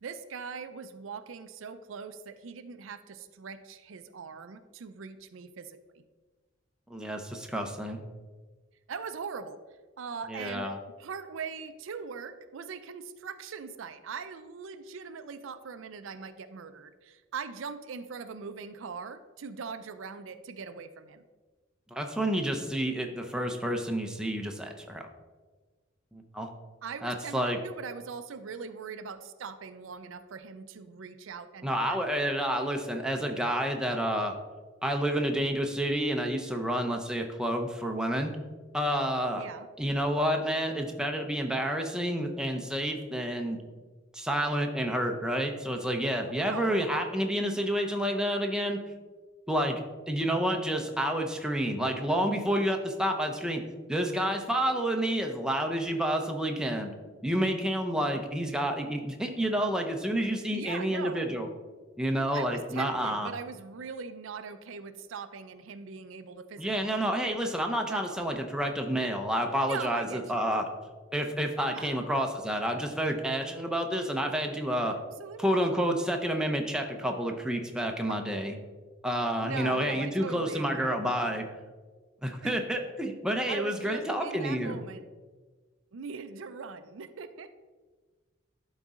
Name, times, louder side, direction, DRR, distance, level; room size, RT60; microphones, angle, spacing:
voice 1, 0.0-6.0 8.9-9.6 10.0-10.7 11.0-21.2 26.8-32.0 39.3-39.7 46.4-46.8 60.5-61.3 62.3-66.9 67.9-68.3 69.7-70.5 71.7-72.0 75.2-75.6 78.1-78.2 79.4-81.0 82.4-82.5 83.5-85.0 85.9-87.7, right 5 dB, 70° right, 11 dB, 0.4 m, -41 dB
voice 2, 6.9-8.0 10.3-10.8 21.9-25.1 26.1-26.5 27.0-27.6 31.6-34.3 34.8-38.3 38.7-39.5 39.8-43.6 44.1-48.8 49.5-53.6 53.9-56.9 57.2-61.5 62.0-63.3 66.6-70.6 71.1-75.0 75.4-78.6 79.0-81.5 82.2-84.8, equal, 5° right, 3 dB, 0.6 m, -29 dB
12.0 x 4.0 x 3.7 m, 1.4 s
head